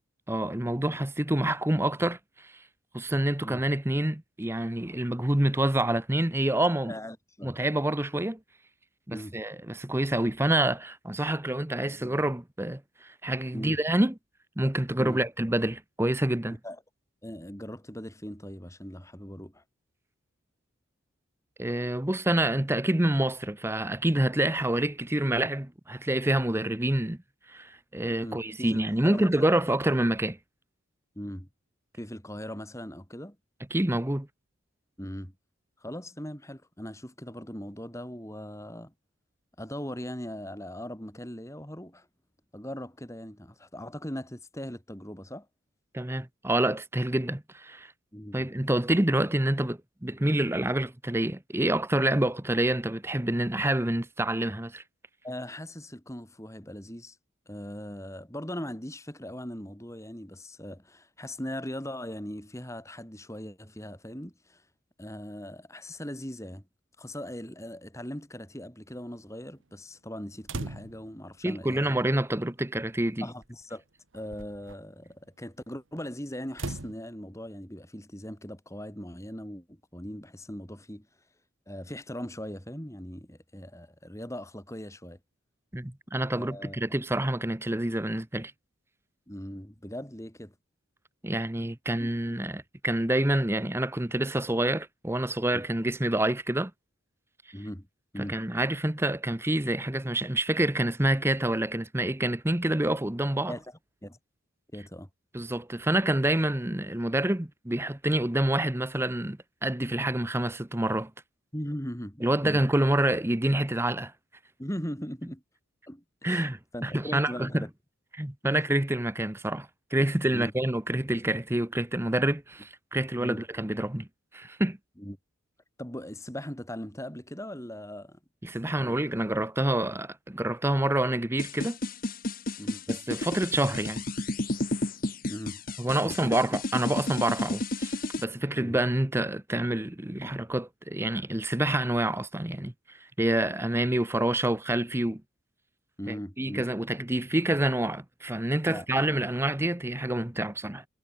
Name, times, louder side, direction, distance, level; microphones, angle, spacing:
voice 1, 0.3-2.6 2.9-6.9 7.4-8.4 9.1-14.1 14.6-16.6 21.6-27.2 27.5-30.4 33.7-34.3 45.9-47.9 48.3-54.8 71.4-73.3 85.7-88.5 91.2-96.7 98.2-103.5 105.3-111.1 112.2-114.1 116.2-117.6 118.1-124.1 124.3-124.8 128.4-131.8 132.9-134.0 135.8-145.2 146.1-150.8, right 1 dB, 10° right, 0.9 m, -27 dB
voice 2, 6.9-7.6 9.1-9.4 11.9-12.2 13.5-13.8 15.0-15.2 16.6-16.8 17.2-19.6 28.2-29.6 31.2-31.5 32.0-33.4 35.0-35.3 35.8-38.9 39.6-42.1 42.5-45.5 48.1-48.5 55.2-57.2 57.5-64.6 65.0-66.6 67.0-72.0 73.2-73.8 74.1-81.1 81.7-85.2 86.4-86.8 89.3-90.5 95.5-95.6 97.5-97.9 98.1-98.4 103.5-104.2 104.7-105.1 111.5-112.7 114.6-115.4 115.9-117.7 118.4-118.8 120.3-120.5 123.2-123.4 125.0-125.2 125.8-128.2 128.8-129.0 132.6-133.0 135.3-135.6 136.0-136.3 138.6-138.8 146.0-146.6 148.6-149.2, equal, 15° left, 5.3 m, -39 dB
sound 1, 70.5-71.2 72.4-72.5 73.4-73.6 74.1-74.8 76.5-76.9, right 2 dB, 70° right, 1.7 m, -38 dB
sound 2, 131.4-138.2, left 2 dB, 45° left, 2.2 m, -32 dB
head